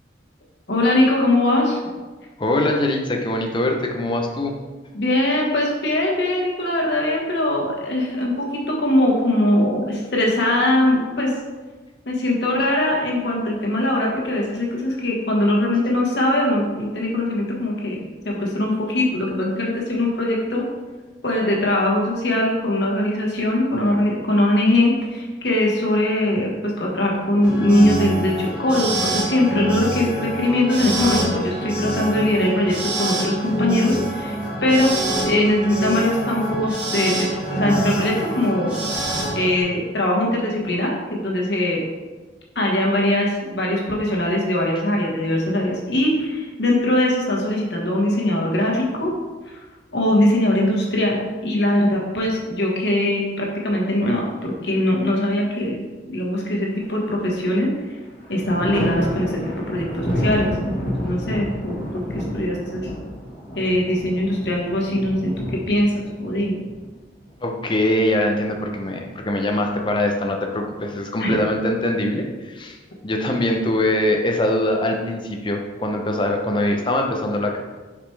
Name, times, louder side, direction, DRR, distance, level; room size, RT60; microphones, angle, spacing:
voice 1, 0.7-1.8 4.9-11.3 12.0-20.7 21.2-34.9 35.2-38.7 39.3-41.8 42.5-49.1 49.5-49.6 49.9-51.2 51.4-57.7 58.3-62.9 63.5-65.9 66.2-66.6 71.2-71.3, left 1 dB, 65° left, -2 dB, 1.4 m, -21 dB
voice 2, 2.4-4.5 67.4-72.8 73.0-77.6, left 1 dB, 25° left, 3 dB, 0.7 m, -22 dB
sound 1, 27.4-39.6, right 1 dB, 5° right, 1.6 m, -26 dB
Thunder, 56.8-57.6 57.9-67.5 69.0-69.8, equal, 45° left, 1.6 m, -30 dB
6.6 x 5.0 x 3.3 m, 1.3 s
head